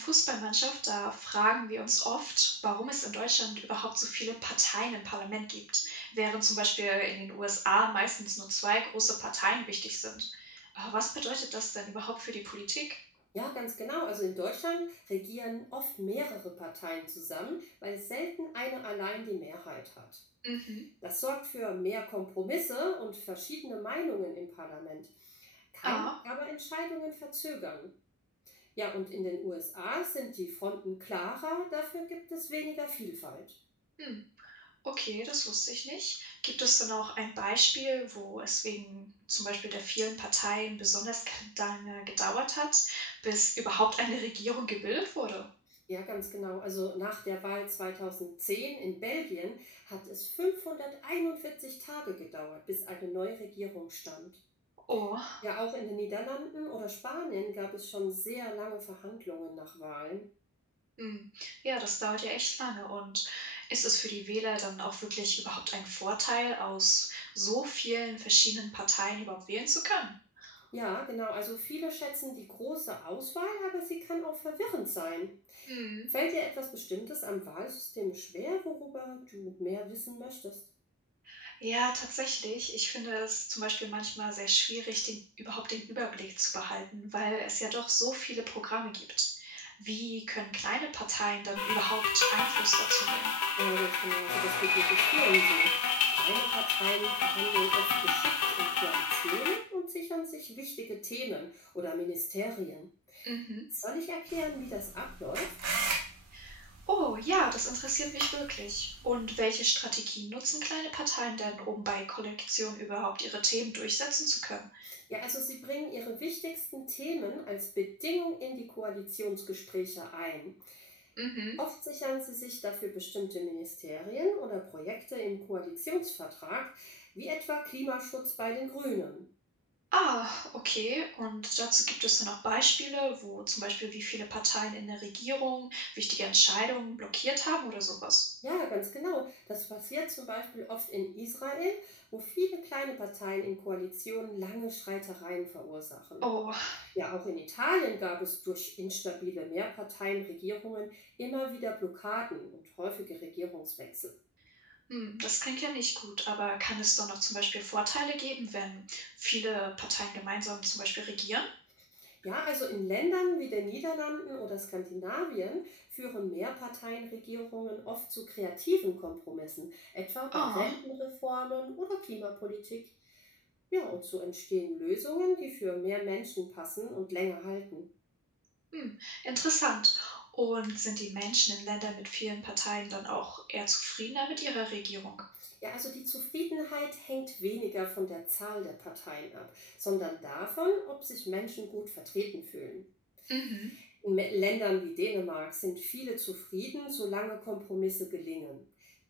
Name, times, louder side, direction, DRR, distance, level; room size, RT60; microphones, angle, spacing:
voice 1, 0.0-12.8 20.4-20.8 25.8-26.1 34.0-45.5 54.9-55.4 61.0-70.1 70.4-70.6 75.7-76.1 81.3-85.2 85.4-93.3 103.2-103.6 106.3-115.0 121.2-121.6 129.9-138.2 146.2-146.9 154.9-161.5 170.3-170.7 178.7-185.2 193.3-193.7, right 2 dB, 40° right, 0 dB, 0.7 m, -32 dB
voice 2, 13.3-20.2 21.0-27.9 28.5-33.4 45.9-54.3 55.4-60.2 70.7-75.8 76.1-80.6 93.6-103.3 103.8-105.6 114.8-121.0 121.6-129.3 138.4-146.2 147.0-154.1 162.0-172.8 173.1-173.3 173.7-177.9 185.4-192.8 193.2-193.3 194.0-198.9, left 1 dB, 15° left, 0 dB, 0.4 m, -37 dB
sound 1, 91.6-99.6, left 6 dB, 85° left, 0.4 m, -29 dB
sound 2, 104.3-109.4, right 4 dB, 85° right, 0.6 m, -38 dB
2.7 x 2.0 x 2.9 m, 0.36 s
head